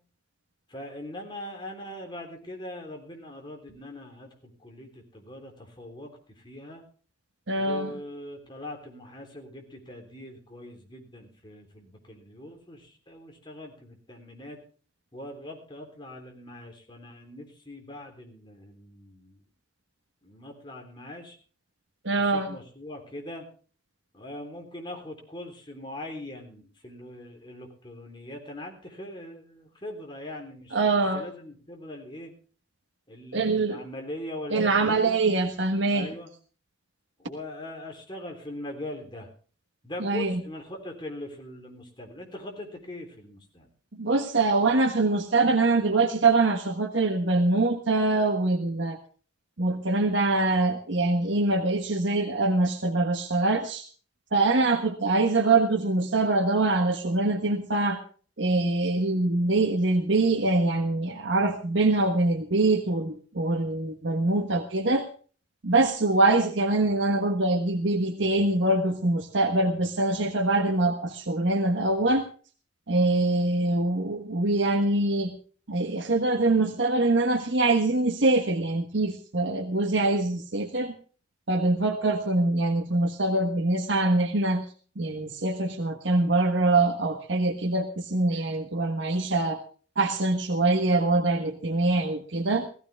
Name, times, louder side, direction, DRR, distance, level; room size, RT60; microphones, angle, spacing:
voice 1, 0.7-6.8 7.5-14.6 15.1-19.4 20.2-21.4 22.1-23.5 24.1-32.3 33.1-35.2 35.9-36.3 37.2-39.3 39.8-43.7, left 1 dB, 25° left, 1 dB, 3.6 m, -41 dB
voice 2, 7.5-7.9 22.0-22.5 30.7-31.2 33.3-33.8 34.5-36.1 40.0-40.4 44.0-49.0 49.6-53.9 54.3-58.0 58.4-65.1 65.6-72.3 72.9-75.3 75.7-80.9 81.5-84.6 85.0-89.6 90.0-92.7, right 2 dB, 80° right, 3 dB, 1.4 m, -24 dB
17.0 x 15.0 x 3.5 m, 0.41 s
head